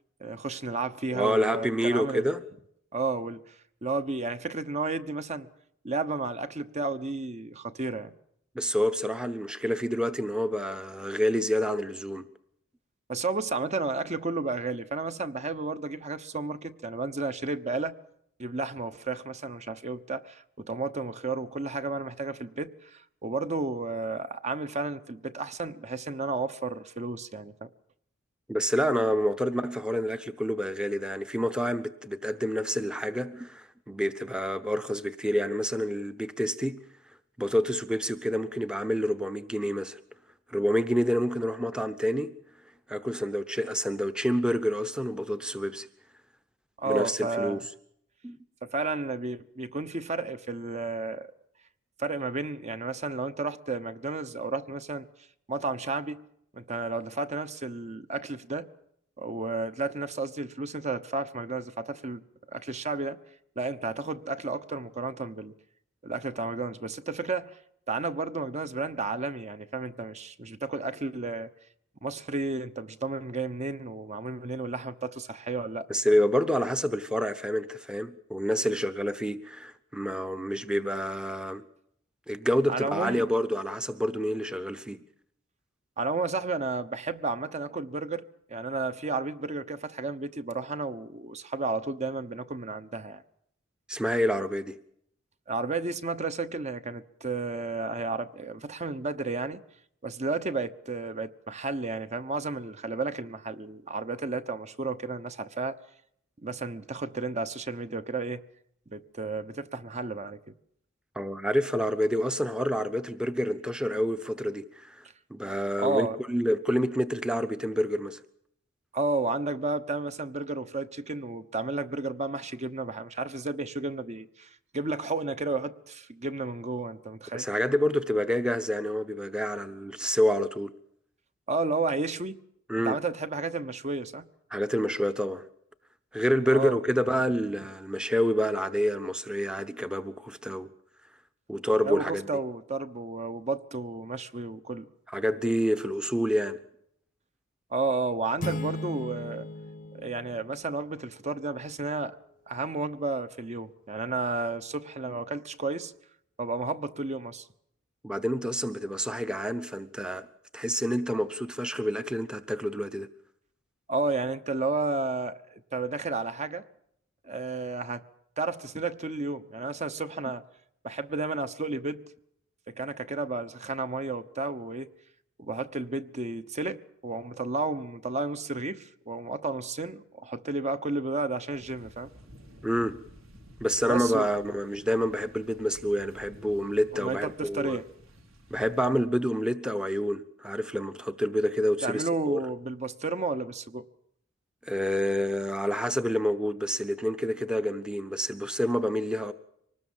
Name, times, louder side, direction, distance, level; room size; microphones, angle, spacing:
voice 1, 0.2-2.3 2.9-3.6 3.8-5.5 5.8-8.1 13.1-17.9 18.4-27.7 46.8-47.6 48.6-51.3 52.0-55.1 55.5-56.2 56.5-58.7 59.2-62.2 62.5-63.2 63.6-65.5 66.0-67.6 67.9-71.5 72.0-75.9 82.7-83.3 86.0-88.2 88.5-93.2 95.5-99.6 100.0-105.8 106.4-108.4 108.9-110.4 115.8-116.2 118.9-127.5 131.5-132.4 132.8-134.3 136.5-136.8 141.8-144.9 147.7-149.5 149.9-152.2 152.5-155.9 156.4-157.5 163.9-166.6 167.2-168.0 168.4-170.4 170.8-172.0 172.7-174.9 175.4-182.1 183.8-184.3 186.9-187.8 191.8-193.8, right 3 dB, 35° right, 1.0 m, -32 dB
voice 2, 1.1-2.4 8.5-12.2 28.5-36.8 37.4-40.0 40.5-42.3 42.9-45.9 46.8-47.6 48.2-48.4 75.9-81.6 82.3-85.0 93.9-94.7 111.2-115.0 115.3-118.2 127.3-130.7 132.7-133.0 134.5-135.4 136.1-140.7 141.5-142.3 145.1-146.6 155.1-155.2 158.0-160.3 160.5-163.1 182.6-183.0 183.6-187.8 188.5-192.4 194.6-199.3, equal, 5° right, 0.9 m, -28 dB
sound 1, 148.4-151.2, left 1 dB, 40° left, 0.8 m, -37 dB
sound 2, 181.5-189.1, equal, 75° right, 3.7 m, -53 dB
24.5 x 19.5 x 7.3 m
head